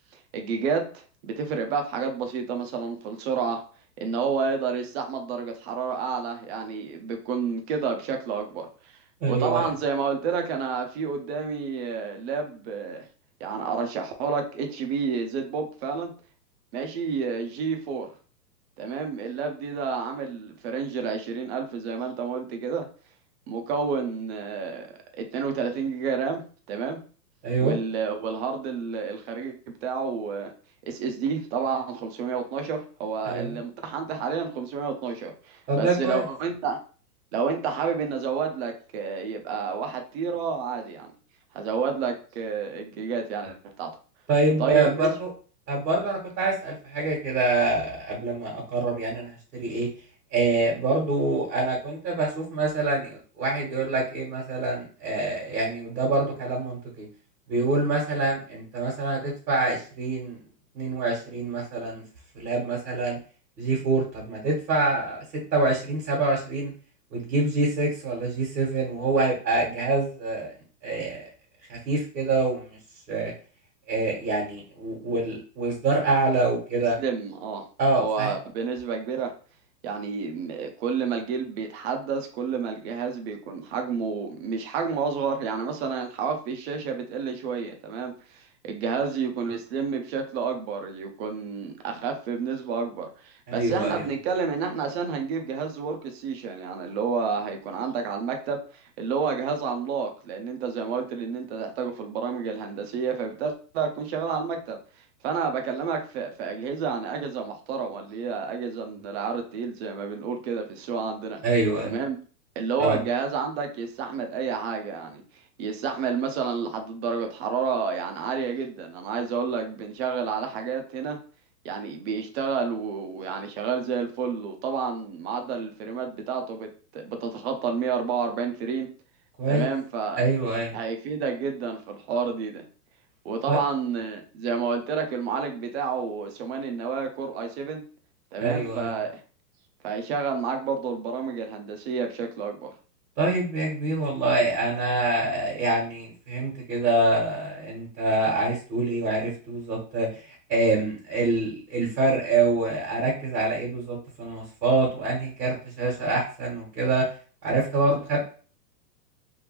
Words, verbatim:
الجيجات بتفرق بقى في حاجات بسيطة، مثلا في السرعة، ان هو يقدر يستحمل درجة حرارة اعلى، يعني بتكون كده بشكل اكبر. ايوه وطبعا زي ما قلت لك انا في قدامي آه، لاب آه، يعني ارشحه لك، اتش بي زد بوب فعلا، ماشي، آه، جي اربعة. تمام. اللاب دي ده عامل في رينج العشرين ألف زي ما انت ما قلت كده، مكون آه، اتنين وتلاتين جيجا رام. تمام. ايوه وال- والهارد ال- الخارجي بتاعه اس اس دي طبعا خمسمية واتناشر. هو اللي ايوه. متاح عندي حاليا خمسمية واتناشر. طب ده بس لو كويس. انت لو انت حابب ان ازود لك آه، يبقى واحد تيرا عادي يعني، هزود لك آه، الجيجات يعني بتاعته. طيب طيب آه، ماشي. برضو آه، برضو انا كنت عايز اسال في حاجه كده قبل ما اقرر يعني انا هشتري ايه. آه برضو انا كنت بشوف مثلا واحد يقول لك ايه مثلا، آه يعني ده برضو كلام منطقي. بيقول مثلا انت مثلا هتدفع عشرين اتنين وعشرين مثلا في لاب مثلا جي فور، طب ما تدفع ستة وعشرين سبعة وعشرين وتجيب جي ستة ولا جي سبعة، وهو هيبقى جهاز آه آه خفيف كده ومش آه آه، يعني و- وال- واصدار اعلى وكده. سليم. اه اه ف هو بنسبة كبيرة يعني، م- كل ما الجيل بيتحدث كل ما الجهاز بيكون حجمه مش حجمه أصغر. يعني مثلا الحواف في الشاشة بتقل شوية. تمام. الجهاز يكون سليم بشكل أكبر، يكون أخف بنسبة أكبر. بس ايوه احنا ايوه بنتكلم إن احنا عشان هنجيب جهاز ورك ستيشن، يعني اللي هو هيكون عندك على المكتب، اللي هو جهاز عملاق، لأن انت زي ما قلت لي إن انت تحتاجه في البرامج الهندسية، فبالتالي هتكون شغال على المكتب. فانا بكلمك في, في اجهزه، يعني اجهزه محترمه، اللي هي اجهزه من العيار التقيل زي ما بنقول كده في السوق عندنا. ايوه ايوه. تمام. اللي هو اه الجهاز عندك يستحمل اي حاجه، يعني يستحمل مثلا لحد درجه حراره يعني عاليه جدا. انا عايز اقول لك بنشغل على حاجات هنا يعني بيشتغل و- ويعني شغال زي الفل. وطبعا معدل الفريمات بتاعته بت بتتخطى ال مية واربعة واربعين فريم. تمام. كويس. ايوه ايوه. فهيفيدك جدا في الحوار دي ده. طيب. وطبعا زي ما قلت لك المعالج بتاعه ثماني النواة كور اي سبعة. تمام. ف... ايوه ايوه. فهيشغل معاك برضه البرامج الهندسية بشكل أكبر. طيب يا كبير والله انا يعني فهمت كده انت عايز تقول ايه، وعرفت بالظبط آم، ال- الفرق، واركز على ايه بالظبط في المواصفات، وانهي كارت شاشة احسن وكده. عرفت برضه، خدت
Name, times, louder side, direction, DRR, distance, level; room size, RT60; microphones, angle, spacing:
voice 1, 0.3-3.6 4.0-9.0 9.3-13.1 13.4-16.1 16.7-18.1 18.8-22.9 23.5-24.9 25.2-27.0 27.6-29.5 29.8-30.5 30.8-36.8 37.3-41.1 41.5-43.9 44.6-45.1 77.0-77.6 77.9-79.3 79.8-104.8 105.2-111.4 111.8-112.2 112.6-115.2 115.6-121.2 121.6-128.9 129.5-130.2 130.7-132.6 133.2-137.8 138.3-139.2 139.8-142.7, right 5 dB, 40° right, 4 dB, 0.8 m, -30 dB
voice 2, 9.2-9.7 27.4-27.8 33.2-33.6 35.7-36.2 44.3-45.3 45.7-49.9 50.3-57.1 57.5-60.4 60.8-62.0 62.4-63.2 63.6-66.7 67.1-70.5 70.8-71.2 71.7-72.8 73.1-73.3 73.9-77.0 77.8-78.3 93.5-94.0 111.4-112.0 112.8-113.0 129.4-129.7 130.2-130.8 133.5-133.6 138.4-138.9 143.2-157.0 157.4-158.2, right 3 dB, 75° right, -2 dB, 1.7 m, -25 dB
3.5 x 2.7 x 3.2 m, 0.39 s
hypercardioid pair, 135°, 50 cm